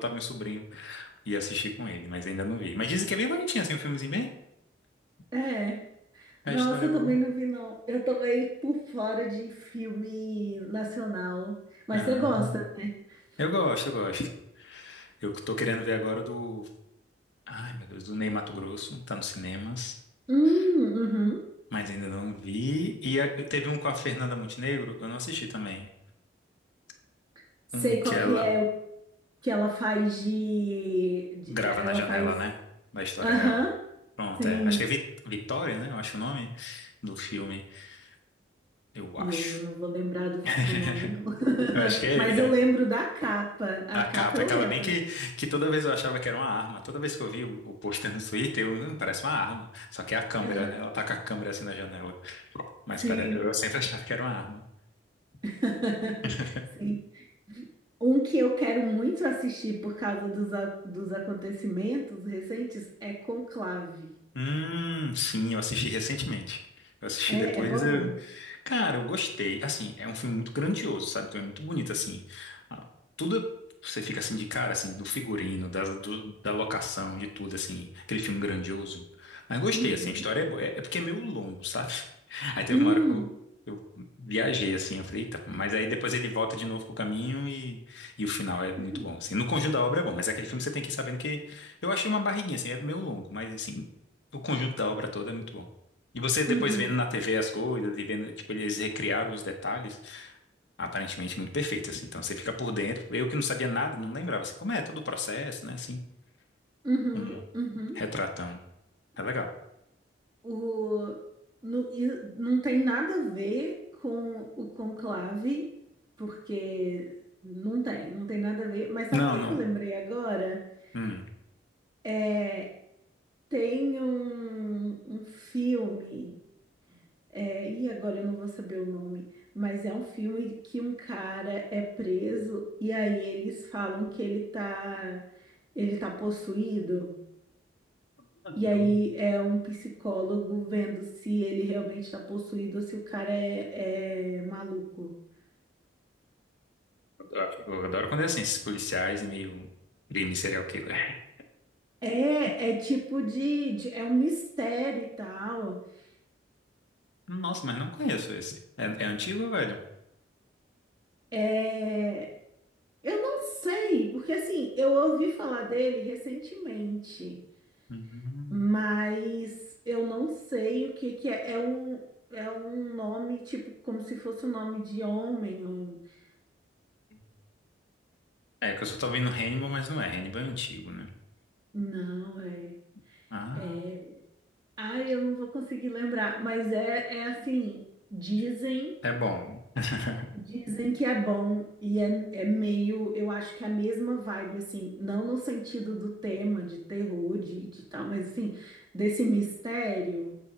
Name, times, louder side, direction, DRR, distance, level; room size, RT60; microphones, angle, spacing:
voice 1, 0.0-4.3 6.4-7.1 11.9-12.6 13.4-14.3 14.6-16.7 17.5-19.9 21.3-21.4 21.7-25.9 27.7-28.4 31.5-32.5 32.9-33.6 34.2-35.0 35.3-38.1 38.9-39.6 40.4-41.1 41.7-42.5 43.9-54.6 56.2-56.4 64.3-66.6 67.0-72.8 73.2-73.4 73.8-82.0 82.3-83.2 83.7-93.8 94.3-95.7 96.1-100.3 100.8-106.0 107.1-107.4 108.0-108.6 109.2-109.5 119.1-119.6 120.9-121.2 138.4-138.9 147.3-149.7 150.1-151.1 157.3-159.8 167.9-168.6 178.6-181.1 183.3-183.9 189.0-190.3, left 2 dB, 80° left, 4 dB, 1.1 m, -31 dB
voice 2, 5.3-5.8 6.1-13.2 20.3-21.4 27.8-28.7 29.4-32.3 33.2-33.8 34.4-34.8 39.2-44.9 50.4-50.8 53.0-53.4 55.4-56.3 56.8-57.7 58.0-64.1 67.3-68.1 79.7-80.2 82.7-83.2 88.9-89.0 96.5-96.9 106.8-108.0 110.4-111.2 111.6-113.7 114.0-115.7 116.2-117.1 117.4-119.2 119.5-120.6 122.0-122.7 123.5-126.4 127.3-129.2 129.5-135.2 135.8-137.1 138.6-145.1 152.0-155.8 161.3-162.3 163.0-167.4 168.5-169.5 169.9-172.0 172.3-176.0 181.7-182.8 183.6-184.1 184.8-187.8 188.1-188.9 190.3-200.4, right 1 dB, 25° right, -1 dB, 1.9 m, -30 dB
7.7 x 5.5 x 5.4 m, 0.80 s
head